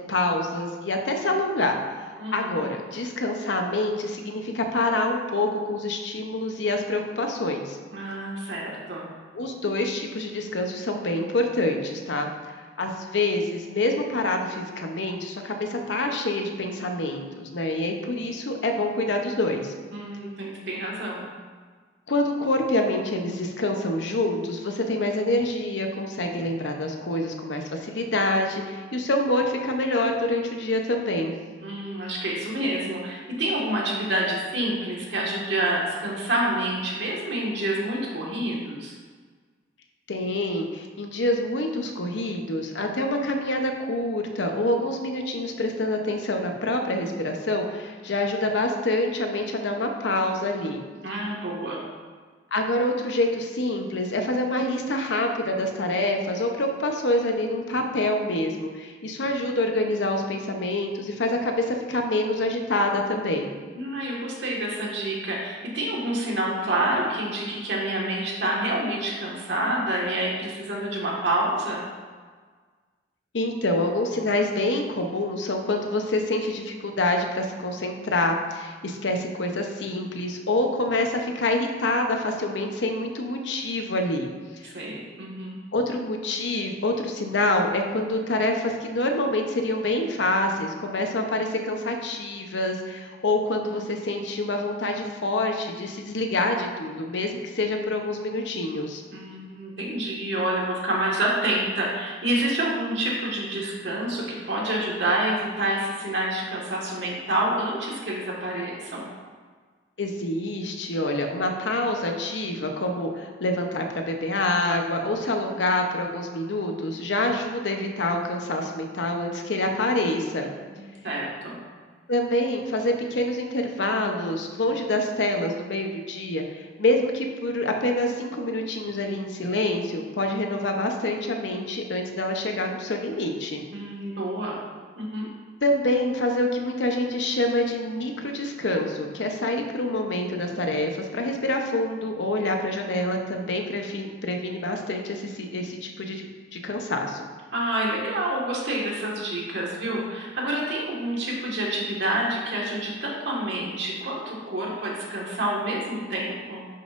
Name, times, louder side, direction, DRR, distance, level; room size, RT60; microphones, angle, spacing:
voice 1, 0.1-2.0 2.3-7.8 9.3-19.7 22.1-31.3 40.1-50.8 52.5-63.5 73.3-84.3 84.6-84.8 85.7-99.0 110.0-120.5 122.1-133.6 135.6-147.2, left 1 dB, 90° left, 4 dB, 0.8 m, -26 dB
voice 2, 2.2-2.6 7.9-9.1 19.9-21.3 31.6-38.9 51.0-51.8 63.7-71.8 84.6-85.6 99.1-109.1 120.8-121.6 133.7-134.6 135.0-135.3 147.5-156.7, right 1 dB, 70° right, -3 dB, 1.8 m, -28 dB
10.5 x 5.6 x 2.6 m, 1.5 s
head